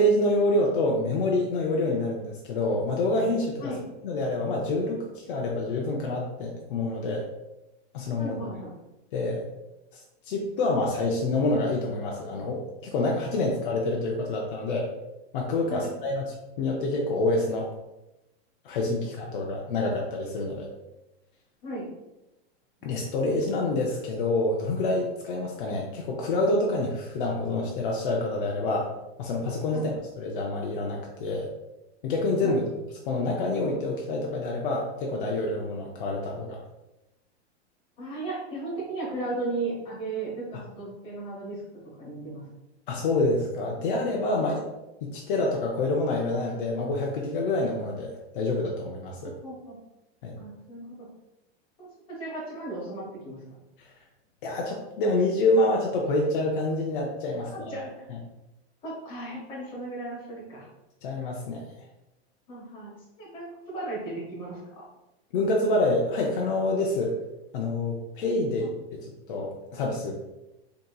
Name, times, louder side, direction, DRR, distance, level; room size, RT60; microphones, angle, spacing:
voice 1, 0.0-3.7 4.0-7.3 7.9-8.4 9.1-9.4 9.9-14.9 15.3-17.7 18.6-20.7 22.8-28.9 29.2-31.5 32.0-32.6 33.1-36.6 42.9-44.6 45.0-49.3 50.2-50.3 54.4-57.7 58.1-58.2 61.0-61.6 65.3-67.1 67.5-70.1, left 2 dB, 55° left, -1 dB, 0.5 m, -27 dB
voice 2, 8.2-8.8 13.3-13.5 15.7-15.9 18.7-19.1 21.6-21.9 22.8-22.9 29.7-29.9 32.4-32.6 38.0-42.4 44.4-44.6 49.2-49.8 50.4-51.1 51.8-53.4 57.5-58.0 58.8-60.7 62.5-62.9 63.2-64.8 68.6-68.7, right 2 dB, 15° left, -5 dB, 0.9 m, -36 dB
3.8 x 2.8 x 2.2 m, 0.97 s
supercardioid pair, 160°, 33 cm